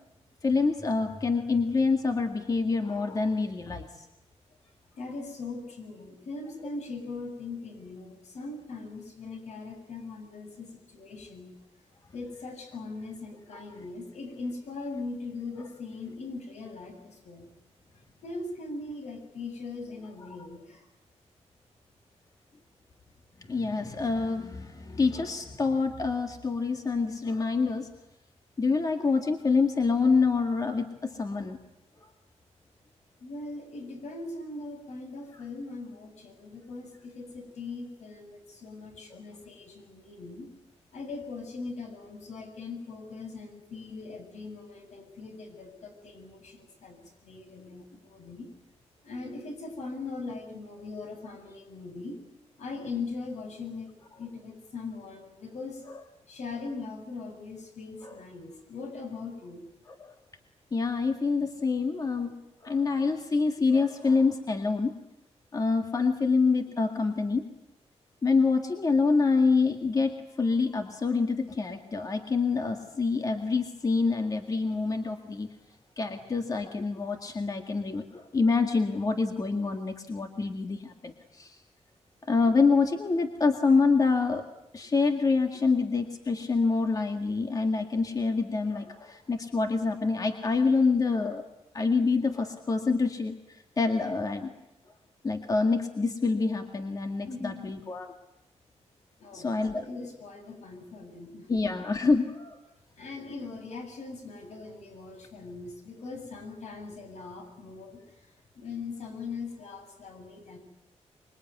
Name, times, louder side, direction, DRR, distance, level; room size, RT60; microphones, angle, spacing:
voice 1, 0.4-3.9 13.5-13.6 23.5-27.9 28.6-31.6 39.1-39.2 58.0-58.2 60.0-60.1 60.7-62.3 62.6-64.9 65.5-67.4 68.2-75.5 76.0-81.6 82.3-84.4 84.7-91.4 91.7-93.4 93.8-94.5 95.2-98.1 99.3-99.9 101.5-102.6, left 4 dB, 30° left, 5 dB, 2.0 m, -26 dB
voice 2, 5.0-11.6 12.1-17.5 18.2-20.9 33.2-40.5 40.9-48.5 49.0-52.1 52.6-55.8 56.3-59.6 97.3-97.7 99.2-101.7 103.0-108.3 108.6-110.6, left 3 dB, 80° left, 4 dB, 7.8 m, -40 dB
25.5 x 23.5 x 9.6 m, 0.86 s
wide cardioid pair, 160°, 12 cm